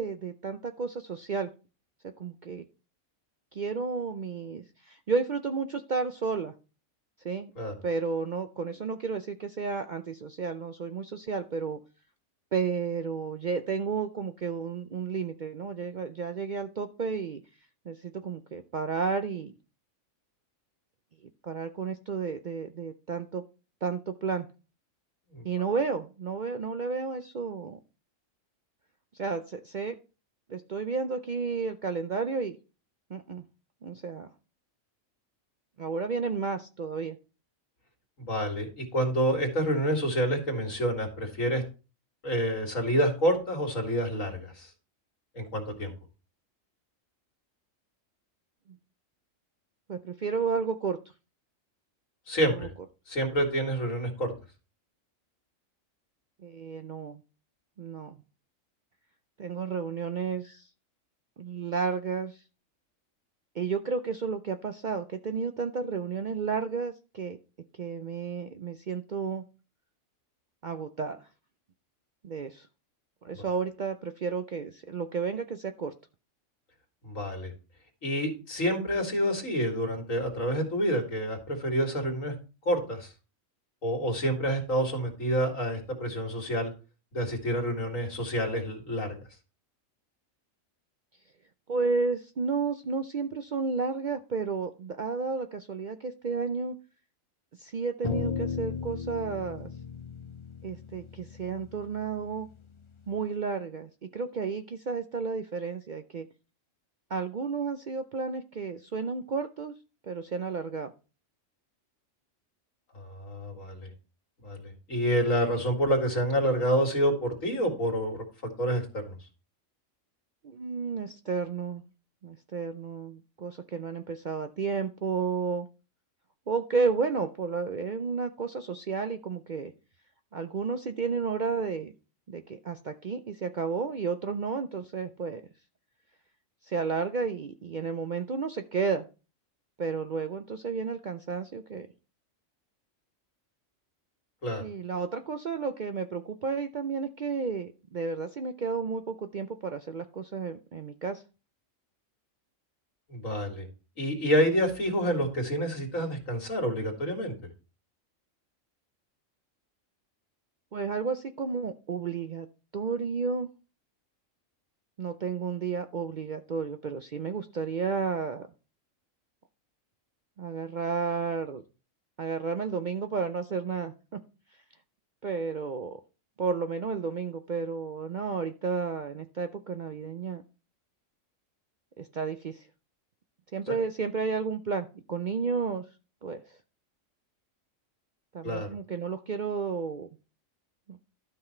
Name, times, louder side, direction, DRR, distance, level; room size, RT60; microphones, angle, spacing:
voice 1, 0.0-1.5 2.2-2.6 3.5-6.5 7.2-7.5 7.8-11.8 12.5-17.4 17.9-19.5 21.4-23.4 23.8-24.5 25.4-27.8 29.1-30.0 30.5-32.6 33.1-33.4 33.8-34.3 35.8-37.2 49.9-51.0 52.5-52.7 56.4-57.2 57.8-58.2 59.4-60.7 61.4-62.4 63.6-67.4 67.8-69.4 70.6-71.3 72.2-72.7 73.2-75.9 91.7-96.8 97.6-99.7 100.6-102.5 103.1-106.3 107.1-109.7 110.0-110.9 120.4-121.8 122.2-125.7 126.5-129.7 130.3-131.9 132.3-135.4 136.6-139.0 139.8-141.9 144.6-151.2 160.7-162.5 162.7-163.5 165.0-168.5 170.4-171.6 172.2-173.9 175.2-176.0 176.4-180.4 182.0-182.7 183.5-185.8 186.2-186.6 188.3-190.1 190.9-191.0, right 5 dB, 55° right, 7 dB, 0.5 m, -32 dB
voice 2, 38.2-41.6 42.2-44.7 45.4-45.9 52.3-52.7 53.1-54.3 77.0-77.5 78.0-82.3 82.7-83.1 83.8-86.7 87.1-89.2 112.9-113.9 114.4-119.2 144.4-144.6 153.1-153.7 154.0-157.3 183.7-183.8 188.4-188.7, equal, 75° left, 2 dB, 2.6 m, -28 dB
sound 1, 98.0-102.6, left 6 dB, 40° left, 0.4 m, -36 dB
12.0 x 5.9 x 4.4 m, 0.33 s
omnidirectional pair, 1.4 m